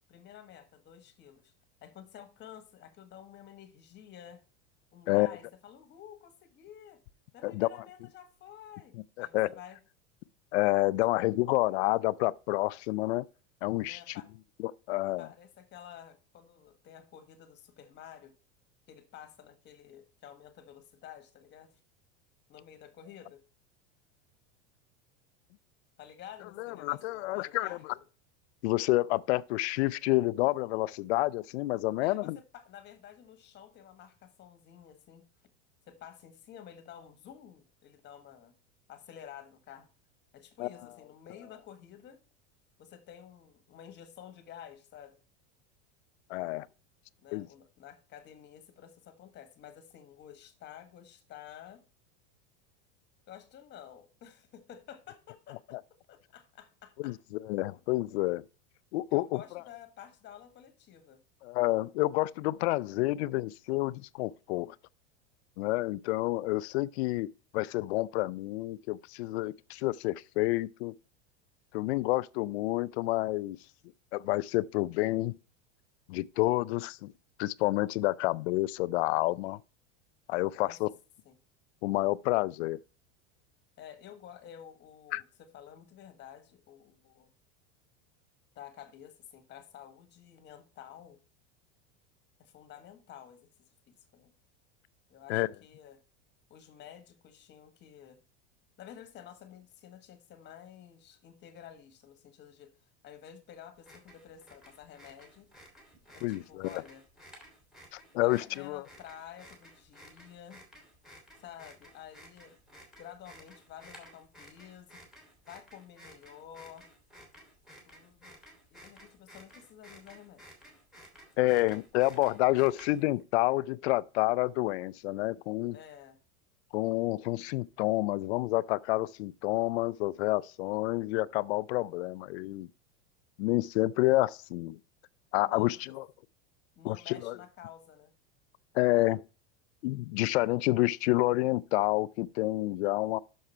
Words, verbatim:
Primeira meta, dois quilos. Aí quando você alcança, aquilo dá uma energia, um gás, é, você fala, uhul, consegui! Minha primeira uma, meta já foi! Você vai... é, dá uma revigorada para a próxima, né? É um é, estilo. É. Parece aquela, quando tem a corrida do Super Mario, que ele passa naquele, que aumenta a velocidade, tá ligado? No meio da corrida. Tá ligado? Eu lembro, até, acho que eu lembro. E você aperta o shift e ele dobra a velocidade, assim, mais ou menos? Você, na verdade, no chão tem uma marcaçãozinha, assim. Você passa em cima, ele dá um zoom, ele dá uma acelerada no carro. É tipo ah, isso, assim, no meio da corrida, você tem um, uma injeção de gás, sabe? É. Né? Na academia esse processo acontece. Mas, assim, gostar, gostar... Gosto não. Pois é, pois é. O, eu o, gosto o pra... da parte da aula coletiva. Uh, eu gosto do prazer de vencer o desconforto, né? Então, eu sei que vai ser bom para mim, que eu preciso, que precisa ser feito. Também gosto muito, mas vai ser para o bem de todos, principalmente da cabeça, da alma. Aí eu faço Sim. o maior prazer. É, eu, eu, o que você falou é muito verdade, o, o, da cabeça, assim, para a saúde mental é fundamental o exercício físico, né? Eu acho é. que os médicos tinham que... Na verdade, assim, a nossa medicina tinha que ser mais integralista, no sentido de, ao invés de pegar uma pessoa com depressão e passar remédio, Ui, tipo, é. olha, é o estilo... na praia todo dia, sabe? Aí... gradualmente vai levantar um peso, vai comer melhor, e de repente a pessoa não precisa usar remédio. É, é a abordagem ocidental de tratar a doença, né? Com, é. com, com sintomas. Vamos atacar os sintomas, as reações e acabar o problema. E nem sempre é assim. A, o estilo, não o estilo, na causa, né? É. Diferente do estilo oriental, que tem já uma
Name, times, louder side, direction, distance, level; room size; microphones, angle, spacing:
voice 1, 0.1-1.5 1.8-4.4 4.9-7.0 7.3-9.8 13.8-14.3 15.2-18.3 18.9-21.8 22.5-23.4 26.0-27.8 32.0-35.2 35.9-38.5 38.9-39.9 40.3-42.2 42.8-45.2 47.2-51.8 53.3-55.8 56.1-57.2 59.1-61.2 80.5-80.8 81.2-81.3 83.8-87.3 88.5-91.2 92.4-93.5 93.9-94.3 95.1-96.0 96.5-98.2 98.8-102.8 103.0-105.5 106.1-107.0 108.2-110.6 111.4-112.5 113.0-115.0 115.5-117.0 117.9-118.4 118.7-120.4 125.7-126.2 135.4-135.7 136.7-138.1, left 10 dB, 30° left, 1.5 m, -51 dB
voice 2, 7.4-7.8 9.2-9.5 10.5-13.3 13.6-14.2 14.6-15.3 26.6-27.8 28.6-32.4 40.6-40.7 46.3-46.7 47.3-47.5 57.0-57.2 57.4-58.4 58.9-59.4 61.4-64.8 65.6-67.3 67.5-70.9 71.7-73.6 74.1-75.3 76.1-77.1 77.4-79.6 80.3-80.9 81.8-82.8 85.1-85.2 95.3-95.5 106.2-106.7 107.9-108.8 121.4-125.8 126.7-132.7 133.4-134.8 135.3-136.0 136.8-137.4 138.7-139.2 139.8-143.2, left 19 dB, 75° left, 0.5 m, -29 dB
sound 1, 103.8-123.2, equal, ahead, 2.7 m, -55 dB
6.4 x 5.8 x 5.5 m
supercardioid pair, 140°, 33 cm